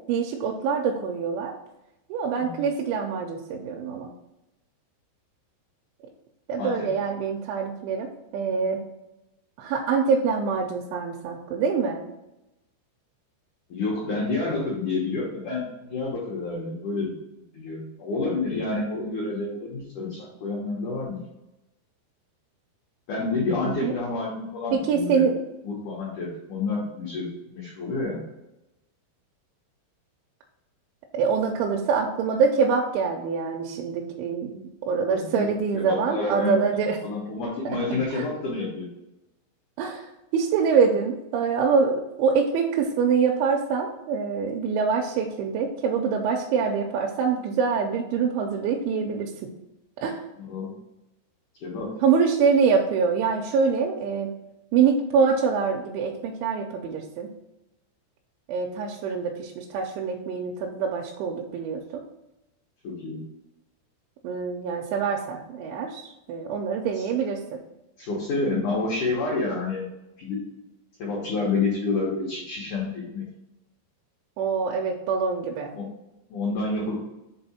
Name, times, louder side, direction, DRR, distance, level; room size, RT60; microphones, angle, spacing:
voice 1, 0.0-1.5 2.1-4.1 6.5-8.9 9.6-12.0 23.6-23.9 24.7-25.4 31.1-37.0 37.7-37.8 38.1-38.2 39.8-49.5 50.0-50.2 52.0-54.3 54.7-57.3 58.5-62.0 64.2-67.6 74.4-75.7, right 5 dB, 85° right, 1 dB, 3.0 m, -25 dB
voice 2, 13.7-17.1 17.5-21.1 23.1-25.2 25.6-28.2 35.1-36.7 37.0-38.9 50.4-50.7 51.6-51.9 62.8-63.2 66.9-67.1 68.0-69.8 70.2-70.4 71.0-73.2 75.7-75.9 76.3-77.0, left 3 dB, 90° left, -4 dB, 1.7 m, -29 dB
6.9 x 3.6 x 4.2 m, 0.93 s
omnidirectional pair, 5.3 m